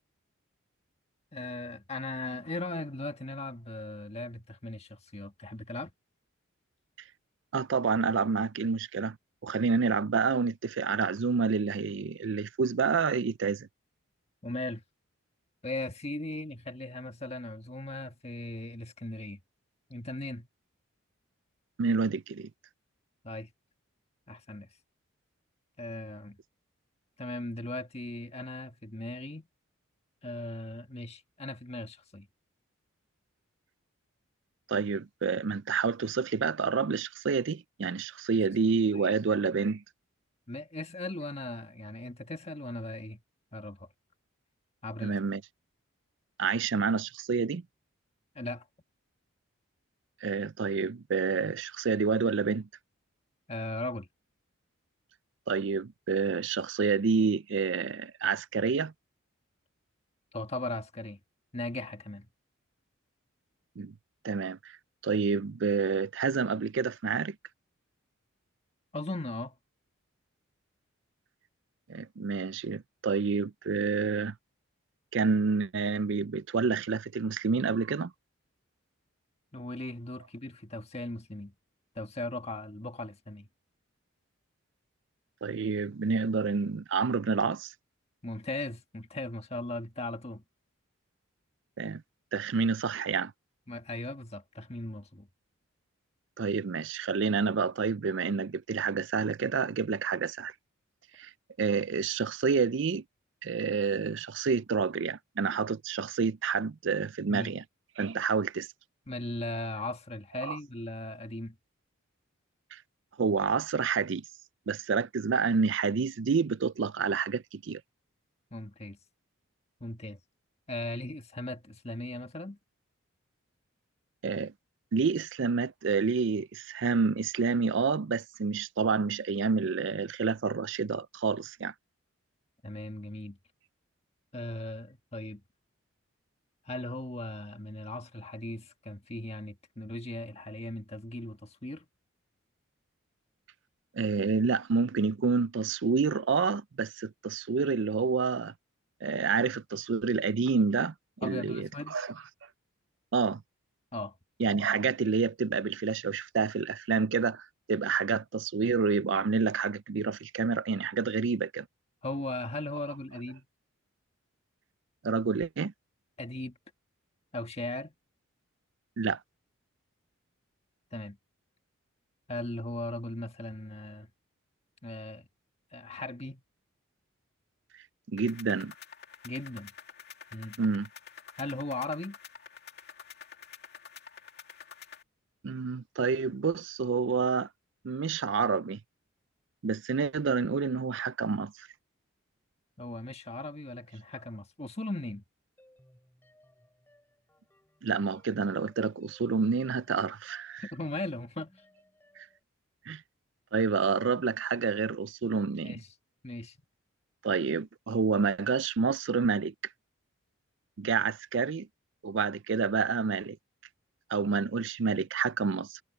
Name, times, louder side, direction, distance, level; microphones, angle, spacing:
voice 1, 1.3-5.9 14.4-14.8 15.6-19.4 19.9-20.5 23.2-23.5 24.3-24.7 25.8-26.4 27.2-29.5 30.2-32.3 38.3-38.4 38.9-39.1 40.5-43.2 43.5-43.9 44.8-45.2 48.3-48.6 53.5-54.1 60.3-61.2 61.5-62.3 68.9-69.5 79.5-81.5 81.9-83.5 88.2-90.4 93.7-95.3 107.3-107.5 109.1-111.6 118.5-119.0 119.8-120.2 120.7-122.6 132.6-133.4 134.3-135.4 136.6-141.8 151.2-152.0 153.9-154.2 162.0-163.5 166.2-166.6 167.3-167.9 170.9-171.2 172.3-174.1 174.8-175.3 175.7-176.4 179.2-179.7 180.3-180.6 181.3-182.2 192.8-195.2 200.6-201.5 205.6-205.9 206.2-206.6, left 2 dB, 30° left, 1.5 m, -38 dB
voice 2, 7.5-9.2 9.4-13.7 21.8-22.5 34.7-39.8 45.0-45.4 46.4-47.6 50.2-52.7 55.5-58.9 63.8-63.9 64.2-64.8 65.0-67.4 71.9-74.3 75.1-78.1 85.4-87.7 91.8-92.0 92.3-93.3 96.4-100.5 101.1-101.3 101.6-103.0 103.4-107.6 108.0-108.7 110.4-110.6 112.7-112.8 113.2-114.2 114.7-117.8 124.2-124.5 124.9-131.7 143.9-148.5 149.0-152.1 153.1-153.4 154.4-161.7 165.0-165.7 169.0-169.2 178.1-178.7 180.6-180.9 185.4-187.5 187.8-188.8 189.6-191.7 197.8-200.7 202.2-202.3 202.9-203.0 203.5-205.8 207.2-209.5 210.8-211.7 212.0-213.4 214.1-215.8, right 5 dB, 60° right, 0.4 m, -28 dB
sound 1, 178.2-185.0, left 7 dB, 50° left, 2.7 m, -49 dB
sound 2, 195.6-202.4, left 1 dB, 10° left, 7.3 m, -65 dB
head